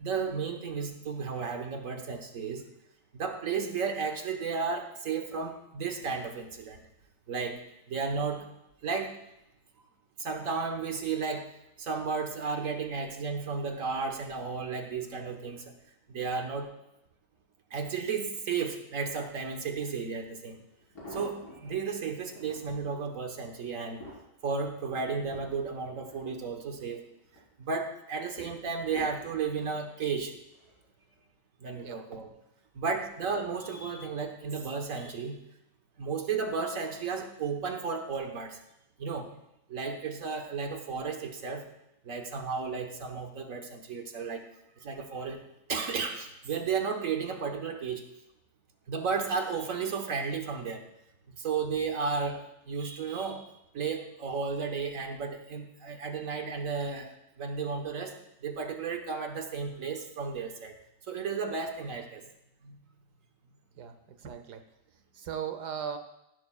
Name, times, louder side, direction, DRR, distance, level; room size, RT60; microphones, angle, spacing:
voice 1, 0.0-2.6 3.1-6.8 7.3-7.6 7.9-8.5 8.8-9.2 9.8-9.9 10.2-11.5 11.8-15.8 16.1-16.7 17.7-20.6 21.1-24.0 24.4-27.1 27.6-30.3 31.6-32.3 32.7-35.4 36.0-38.6 39.0-39.3 39.7-41.7 42.0-44.5 44.8-45.4 45.7-48.0 48.9-50.8 51.3-53.5 53.7-60.8 61.1-62.3 62.6-62.8, right 5 dB, 60° right, 3 dB, 1.5 m, -33 dB
sound 1, 20.7-21.7 22.2-22.9 23.4-26.9 27.3-27.7 28.4-29.7 30.5-30.9 31.2-31.3, left 1 dB, 70° left, 4.6 m, -48 dB
voice 2, 63.8-64.6 65.1-66.0, right 8 dB, 90° right, 8 dB, 1.6 m, -38 dB
16.5 x 11.5 x 2.3 m, 0.84 s
omnidirectional pair, 1.7 m